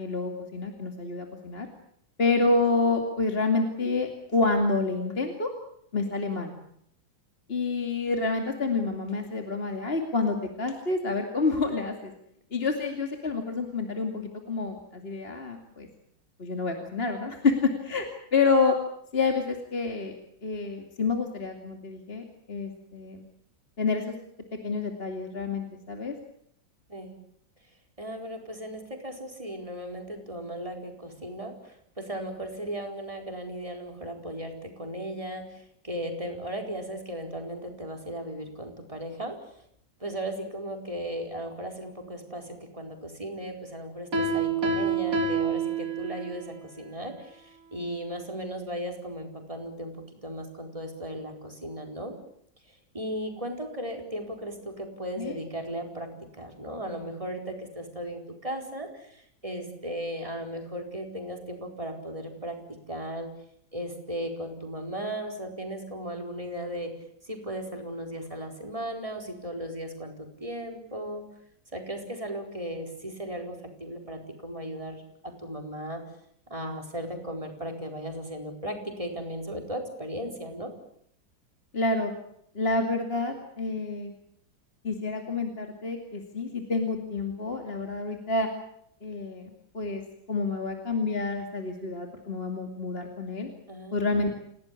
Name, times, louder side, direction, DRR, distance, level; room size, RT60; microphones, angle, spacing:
voice 1, 0.0-1.7 2.2-5.5 5.9-6.5 7.5-12.1 12.5-15.9 16.4-18.1 18.3-18.8 19.1-20.1 20.4-23.2 23.8-24.1 24.6-26.1 55.2-55.3 81.7-82.1 82.5-84.1 84.8-88.5 89.0-90.0 90.3-93.5 93.9-94.3, left 3 dB, 30° left, 4 dB, 2.7 m, -28 dB
voice 2, 28.0-39.7 40.0-50.0 50.2-52.1 52.7-56.1 56.4-62.6 62.9-63.3 63.7-67.0 67.2-70.1 70.4-71.2 71.7-75.0 75.2-76.0 76.5-80.7 93.7-94.3, equal, 15° right, 3 dB, 4.5 m, -36 dB
Piano, 44.1-46.4, right 4 dB, 45° right, 5.0 m, -27 dB
29.0 x 17.5 x 8.5 m, 0.71 s
omnidirectional pair, 2.1 m